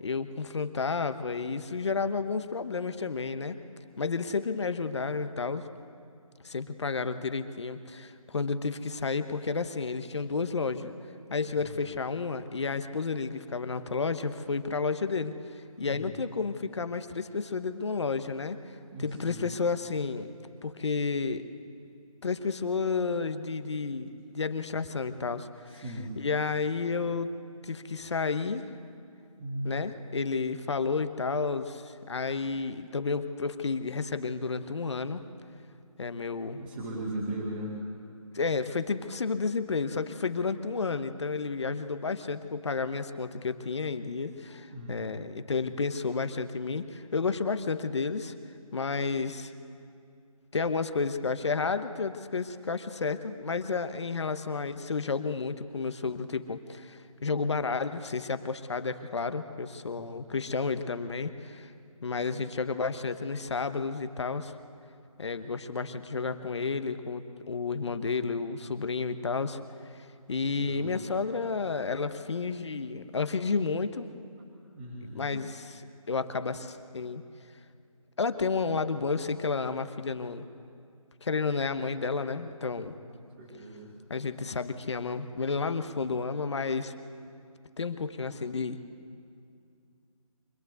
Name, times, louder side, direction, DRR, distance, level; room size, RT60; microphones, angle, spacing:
voice 1, 0.0-3.6 4.0-5.7 6.4-10.9 11.3-15.3 15.8-20.3 20.6-21.4 22.2-27.3 27.6-28.7 29.6-35.2 36.0-36.6 38.3-48.3 48.7-49.5 50.5-61.7 62.0-64.5 65.2-69.6 69.9-74.1 75.0-75.8 76.1-77.2 78.2-80.4 81.2-82.9 84.1-86.9 87.8-88.8, left 4 dB, 50° left, 10 dB, 1.1 m, -31 dB
voice 2, 15.8-16.2 18.9-19.6 25.7-26.1 29.4-29.7 36.6-37.7 44.7-45.0 60.0-60.2 70.4-71.0 74.7-75.3 83.4-83.9, right 1 dB, 15° right, -5 dB, 2.0 m, -38 dB
24.5 x 18.0 x 8.1 m, 2.4 s
figure-of-eight pair, 165°, 19 cm